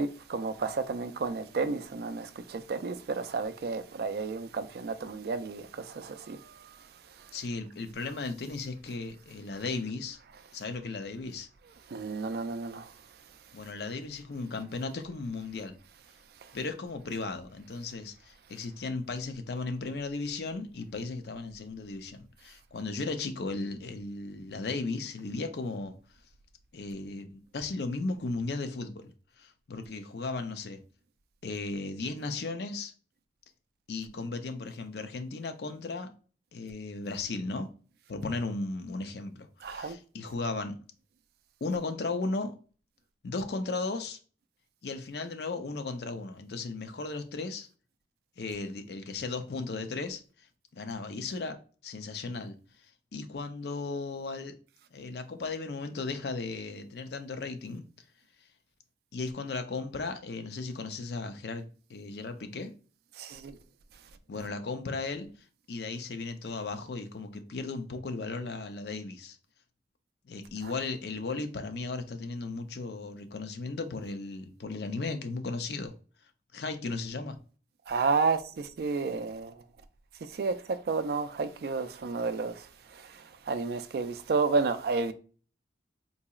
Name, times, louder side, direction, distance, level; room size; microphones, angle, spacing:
voice 1, 0.0-6.4 11.9-12.9 39.6-40.0 63.2-63.6 70.6-70.7 77.9-79.5 80.3-80.5 80.9-82.6 83.5-85.1, right 4 dB, 60° right, 0.3 m, -31 dB
voice 2, 7.3-10.2 10.5-11.5 13.5-15.8 16.5-26.0 26.7-29.1 29.4-30.8 31.4-32.9 33.9-36.1 36.5-37.7 38.1-40.8 41.6-42.5 43.2-44.2 44.8-47.7 48.4-50.2 50.7-51.6 51.8-52.6 53.1-54.6 54.9-57.8 59.1-61.6 61.9-62.7 64.3-65.3 65.7-69.4 70.3-75.9 76.5-77.4, left 3 dB, 60° left, 0.5 m, -36 dB
3.9 x 2.8 x 2.3 m
head